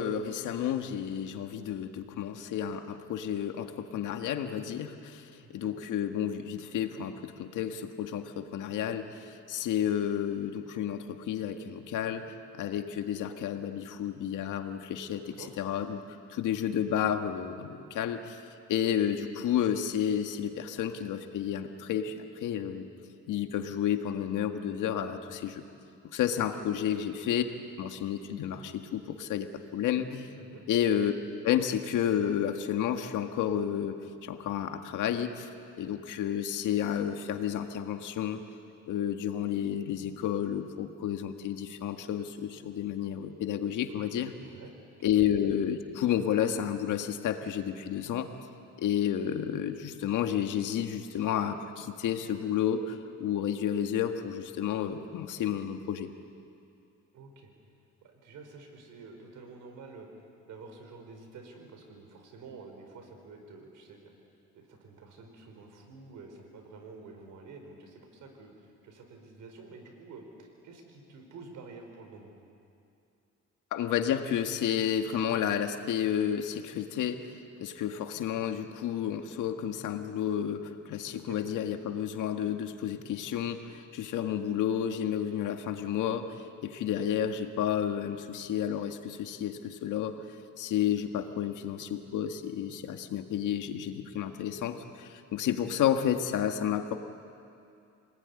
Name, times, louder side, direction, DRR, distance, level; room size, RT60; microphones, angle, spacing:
voice 1, 0.0-12.3 12.5-16.0 16.3-18.4 18.7-22.9 23.3-25.6 26.1-27.4 27.8-29.5 29.7-30.3 30.7-31.1 31.4-35.5 35.8-38.4 38.9-44.3 45.0-48.3 48.8-56.1 73.7-77.2 77.6-86.3 86.6-90.1 90.6-97.0, left 9 dB, 85° left, 6 dB, 1.8 m, -31 dB
voice 2, 44.4-44.7 45.0-45.1 57.1-57.5 58.0-60.1 60.5-64.1 64.5-72.3 81.1-81.4 91.6-91.9, right 4 dB, 80° right, 4 dB, 5.0 m, -49 dB
27.0 x 19.5 x 9.9 m, 2.5 s
cardioid pair, 90°, 30 cm